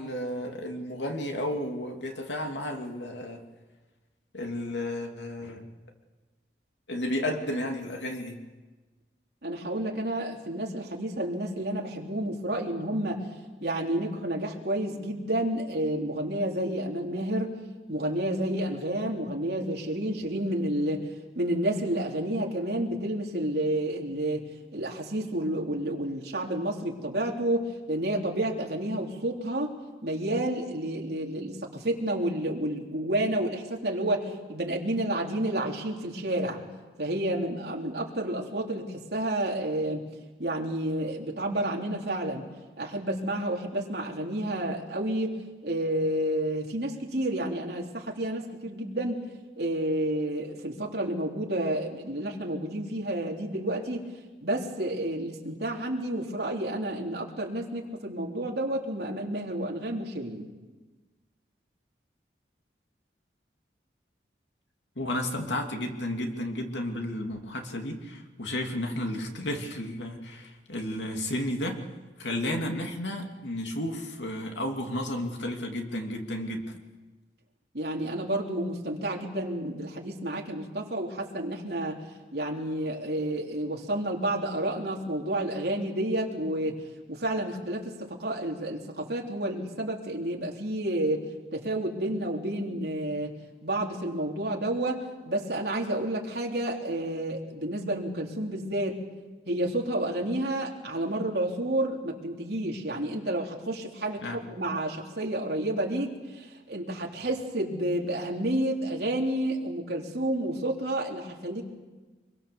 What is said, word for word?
المغني او بيتفاعل مع ال- ال- اللي بيقدم يعني الاغاني دي. انا هقول لك، انا في الناس الحديثه الناس اللي انا بحبهم وفي رايي ان هم يعني نجحوا نجاح كويس جدا، آه، مغنيه زي امال ماهر، مغنيه زي انغام، مغنيه زي شيرين. شيرين من ال... من الناس اللي اغانيها كمان بتلمس ال... ال... الاحاسيس وال... وال... والشعب المصري بطبيعته، لان هي طبيعه اغانيها وصوتها ميال ل... ل... لثقافتنا وال... والجوانا والاحساسنا اللي هو البني ادمين العاديين اللي عايشين في الشارع. فهي من من اكتر الاصوات اللي تحسها آه، يعني بتعبر عننا فعلا. احب اسمعها واحب اسمع اغانيها قوي. آه، في ناس كتير، يعني انا الساحه فيها ناس كتير جدا آه، في الفتره اللي موجوده اللي احنا موجودين فيها دي دلوقتي. بس آه، الاستمتاع عندي وفي رايي انا ان اكتر ناس نجحوا في الموضوع دوت هم امال ماهر وانغام وشيرين. وانا استمتعت جدا جدا جدا بالمحادثه دي، وشايف ان احنا الاختلاف ال- السني ده خلانا ان احنا نشوف آه، اوجه نظر مختلفه جدا جدا جدا. يعني أنا برضو مستمتعة جدا بالحديث معاك يا مصطفى، وحاسة إن إحنا يعني آه، آه، وصلنا لبعض آرائنا في موضوع الأغاني ديت، و- وفعلا اختلاف الثقافات الثقافات هو السبب في إن يبقى فيه تفاوت بيننا وبين آه، بعض في الموضوع دوت. بس أنا عايزة أقول لك حاجة آه، بالنسبة لأم كلثوم بالذات، هي صوتها وأغانيها على مر العصور ما بتنتهيش. يعني أنت لو هتخش في حالة حب آه. مع شخصية قريبة ليك، انت هتحس ب- باهميه اغاني ام كلثوم وصوتها اللي هيخليك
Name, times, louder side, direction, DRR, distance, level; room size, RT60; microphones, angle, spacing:
voice 1, 0.0-3.4 4.3-5.6 6.9-8.4 65.0-71.8 72.2-76.8 104.2-104.4, left 1 dB, 90° left, 3 dB, 2.9 m, -32 dB
voice 2, 9.4-13.2 13.6-17.5 17.9-21.1 21.3-29.7 30.0-36.6 37.0-40.0 40.4-42.5 42.8-45.4 45.6-49.2 49.6-54.1 54.4-60.5 77.7-82.0 82.3-86.8 87.1-91.2 91.5-93.3 93.6-99.0 99.5-111.6, right 1 dB, 65° right, 0 dB, 3.4 m, -30 dB
25.5 x 22.5 x 7.1 m, 1.3 s
head